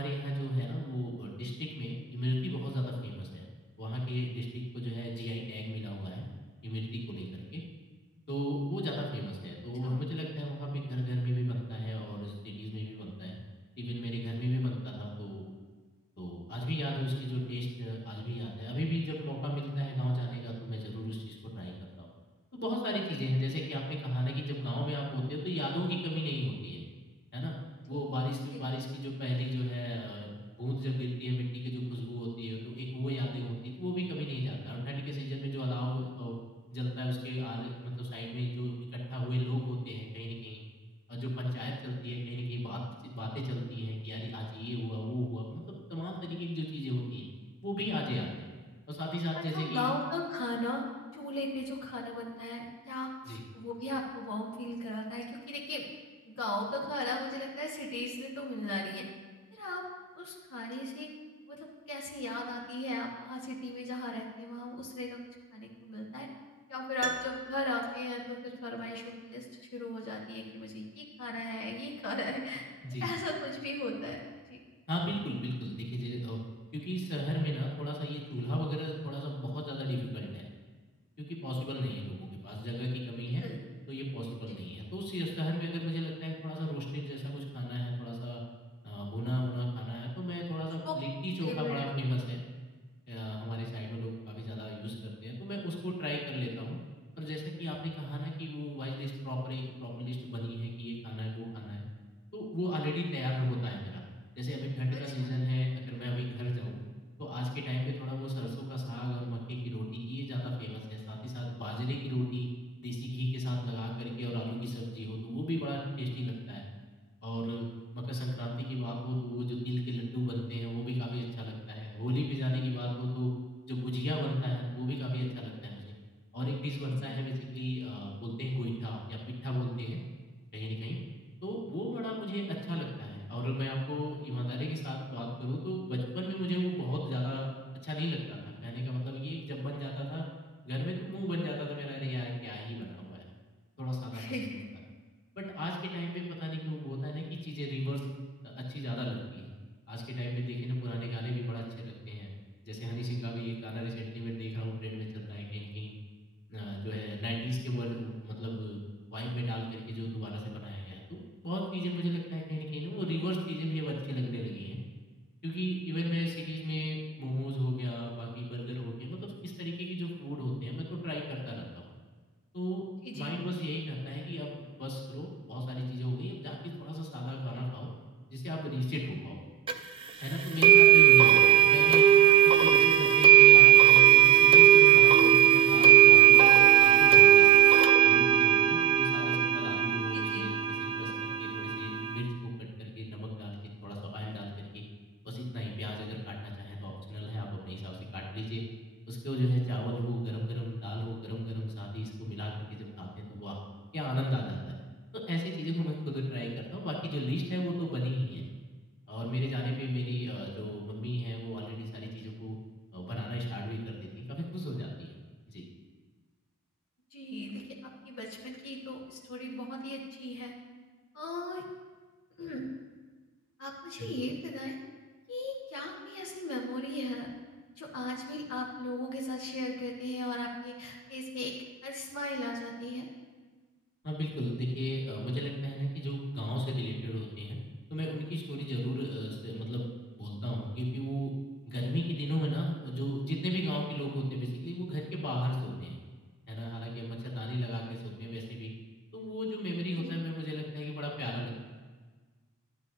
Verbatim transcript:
हमारे यहाँ जो है ना वो डिस्ट्रिक्ट में इमरती बहुत ज़्यादा फ़ेमस है। वहाँ के डिस्ट्रिक्ट को जो है जीआई टैग मिला हुआ है, इमरती को लेकर के। तो वो ज़्यादा फ़ेमस है। तो अच्छा। मुझे लगता है वहाँ पे घर-घर में भी बनता है और सिटीज़ में भी बनता है। इवन मेरे घर में भी बनता था तो तो आज भी याद है उसकी जो टेस्ट आज भी याद है। अभी भी जब मौका मिलता है गाँव जाने का तो मैं ज़रूर उस चीज़ को ट्राई करता हूँ। तो बहुत सारी चीज़ें हैं जैसे कि आपने कहा ना कि जब गाँव में आप होते हो तो यादों की कमी नहीं होती है। है ना? वो बारिश की ये बारिश की जो पहली जो है अ, बूँद जब गिरती है, मिट्टी की जो खुशबू होती है, तो एक वो यादें होती हैं, तो वो भी कभी नहीं जाता और ठंड के सीज़न में जो अलाव अ, जलता है उसके आर मतलब साइड में जो इकट्ठा हुए लोग होते हैं कहीं न कहीं और जो पंचायत चलती है, कहीं न कहीं बात बातें चलती हैं कि यार आज ये हुआ, वो हुआ, मतलब तमाम तरीके की जो चीज़ें होती हैं, वो भी आज याद हैं। और साथ ही साथ अच्छा, जैसे कि गाँव का खाना, चूल्हे पे जो खाना बनता है, क्या जी, वो भी आपको वार्म फ़ील कराता है? क्योंकि देखिए, गाँव का खाना मुझे लगता है सिटीज़ में तो मिलना नहीं है। फिर आप उस खाने से मतलब कैसी याद आती है? आप वहाँ सिटी में जहाँ रहते हैं, वहाँ उस तरह का कुछ खाने को मिलता है? या फिर आप जब घर आते हैं, तो फिर फ़रमाइशों की लिस्ट शुरू हो जाती है कि मुझे ये खाना है, ये खाना है, जी। ऐसा कुछ भी होता है? जी। हाँ, बिल्कुल, बिल्कुल। देखिए जे अ, क्योंकि शहर में ना थोड़ा-सा ये चूल्हा वगैरह थोड़ा-सा बहुत ज़्यादा डिफ़िकल्ट है, क्योंकि पॉसिबल नहीं है लोगों के पास, जगह की कमी है, बिल्कुल। तो ये पॉसिबल जी। नहीं है। तो सी शहर में अगर मुझे लगता है थोड़ा-सा रोस्टेड जैसा कुछ खाना है, थोड़ा-सा अ, भुना-वुना खाना है, तो मैं थोड़ा-सा तो लिट्टी-चोखा फेवरेट बड़ा होता फ़ेमस है। अ, हमारे साइड में लोग काफ़ी ज़्यादा यूज़ करते हैं, तो मैं उसको ट्राई कर लेता हूँ। और जैसा कि आपने कहा ना कि वो वाइस लिस्ट प्रॉपर एक प्रॉपर लिस्ट बनी है कि ये खाना है, वो खाना है, तो वो ऑलरेडी तैयार होता है मेरा। जैसे अभी ठंड है? का अच्छा। सीज़न है, अगर मैं अभी घर जाऊँ, तो आज के टाइम पे थोड़ा वो सरसों का साग और मक्के की रोटी ये ज़्यादा फ़ेमस है। साथ ही साथ बाजरे की रोटी देसी घी के साथ लगा कर के और आलू की सब्ज़ी हो, तो वो भी बड़ा टेस्टी लगता है। और मकर संक्रांति की बात हो, तो वो जो तिल के लड्डू बनते हैं, वो भी काफ़ी अच्छा लगता है। होली पे जाने की बात हो, तो जो गुझिया बनता है, वो भी काफ़ी अच्छा लगता है मुझे। और एक डिश बनता है बेसिकली अ, बोलते हैं गोईठा या पिट्ठा बोलते हैं कहीं न कहीं, तो वो बड़ा मुझे अच्छा लगता है। और मैं आपको ईमानदारी के साथ बात करूँ तो बचपन में मुझे वो बहुत ज़्यादा अच्छा नहीं लगता था। कहने का मतलब ये जब बन जाता था घर में तो मुँह बन जाता था मेरा, अरे यार क्या ही बना हुआ है, थोड़ा सादा पसंद होता है। बट आज के टाइम पे पता नहीं क्यों वो होता है ना कि चीज़ें रिवर्स अ, अच्छी ज़्यादा लगती हैं। आज के टाइम पे देखिए ना पुराने गाने भी बड़ा अच्छे लगते हैं। जैसे हनी सिंह का भी एक गाना रिसेंटली मैं देख रहा हूँ ट्रेंड में चल रहा है कहीं न कहीं अ, जो है नाइंटीज़ के वर्ड मतलब वाइब में डाल करके जो दोबारा से बनाया गया है। तो बहुत चीज़ें मुझे लगता है कहीं न कहीं ना वो रिवर्स चीज़ें भी अब अच्छी लगने लगी हैं। क्योंकि इवन मैं सिटीज़ में मोमोज़ हो गया, बाकी बर्गर हो गया, मतलब इस तरीके के जो फूड होते हैं मैं तो ट्राई करता रहता हूँ। तो जी, जी। माइंड बस यही कहता है कि अब बस करो, बहुत सारी चीज़ें हो गई, अब जाके थोड़ा-सा सादा खाना खाओ, जिससे आप रीसेट हो पाओ। है ना? तो मेरे साथ भी वही होता है। मैंने कुछ लोग ऐसे करते हैं कि आज के टाइम पे अगर सिटीज़ की मैं बात करूँ तो मैं दाल-चावल तो काफ़ी चलता है। आलू की जो होती है ना, जो सादा सिंपल आलू हो, जी, जी। उसमें थोड़े-से क्रश करके, थोड़े-से मिर्च को कट करके, नमक डाल के, थोड़ा-सा ऑयल डाल करके, बस इतना ही। प्याज़ अगर काटना चाहें तो ऑप्शनल है, आप अपने हिसाब से काट लीजिए। उसको जो है चावल हो, गरम-गरम दाल हो, गरम-गरम साथ ही इसको मिला कर के जब खाते हैं तो वाह! क्या आनंद आ जाता है। तो ऐसी चीज़ें को मैं खुद ट्राई करता हूँ, बाकी जो लिस्ट है वो तो बनी ही है। और मेरे जाने पे मेरी अ, जो मम्मी हैं वो ऑलरेडी सारी चीज़ों को अ, बनाना स्टार्ट भी कर देती हैं, काफ़ी खुश हो जाती हैं। जी। जी, देखिए आपकी बचपन की तो स्टोरी बहुत ही अच्छी है। और आप मुझे ये बिल्कुल। बताएँ कि क्या कोई ऐसी मेमोरी है जो आज भी आप लोगों के साथ शेयर करते हैं और आपके फेस पे एक अ, स्माइल आ जाती है? हाँ, बिल्कुल। देखिए अ, मुझे लगता है ना कि जो गाँव से रिलेटेड होते हैं, तो मैं उनकी स्टोरी ज़रूर अ, से मतलब बोलता हूँ क्योंकि वो गर्मी के दिनों में ना जो जितने भी गाँव के लोग होते हैं बेसिकली वो घर के बाहर सोते हैं, है ना? हालाँकि मच्छरदानी लगा के सोते हैं वैसे भी। तो वो जो मेमोरी जी, होता है जी। मैं मुझे लगता है कि बड़ा प्यारा लगता है।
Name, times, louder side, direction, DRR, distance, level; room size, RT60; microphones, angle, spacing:
voice 1, 0.0-3.4 3.8-6.2 6.6-7.6 8.3-13.4 13.8-15.5 16.2-22.1 22.5-26.8 27.3-27.5 27.9-30.3 30.6-36.4 36.7-38.7 39.1-40.6 41.1-47.2 47.6-48.5 48.9-49.9 53.2-53.4 72.8-73.1 74.9-76.4 76.7-80.4 81.2-83.4 83.9-88.4 88.8-92.4 93.1-96.8 97.2-101.8 102.3-104.0 104.4-106.8 107.2-112.5 112.8-116.6 117.2-117.7 117.9-123.3 123.7-125.9 126.3-130.0 130.5-131.0 131.4-137.5 137.8-140.2 140.6-143.2 143.8-144.4 145.4-149.5 149.9-152.3 152.6-155.9 156.5-158.8 159.1-164.8 165.4-171.8 172.5-172.8 173.1-177.9 178.3-179.4 180.2-182.1 182.4-187.5 188.0-191.1 191.4-192.5 192.8-194.8 195.2-198.6 199.1-203.6 203.9-204.7 205.1-208.4 209.1-212.6 212.9-215.1 215.5-215.6 224.0-224.1 234.0-237.6 237.9-239.9 240.2-241.3 241.7-246.0 246.5-248.7 249.1-251.6, equal, 45° left, -3 dB, 1.9 m, -35 dB
voice 2, 49.3-50.8 51.1-55.8 56.2-59.1 59.5-59.8 60.1-61.1 61.5-65.2 65.5-66.3 66.7-69.5 69.7-72.7 73.0-74.2 74.5-74.6 83.3-83.6 84.5-84.6 90.8-90.9 91.4-91.8 104.9-105.3 126.9-127.2 144.1-144.6 173.0-173.3 190.1-190.5 217.1-220.5 221.1-221.6 222.4-222.7 223.6-224.7 225.3-227.3 227.8-231.5 231.8-233.1 250.0-250.1, left 2 dB, 85° left, -3 dB, 1.5 m, -38 dB
Piano, 67.0-68.3 68.5-68.6, right 6 dB, 85° right, 0.8 m, -40 dB
sound 1, 179.7-179.8 180.6-192.2, right 13 dB, 25° right, 0.5 m, -19 dB
12.0 x 11.5 x 2.7 m, 1.4 s
head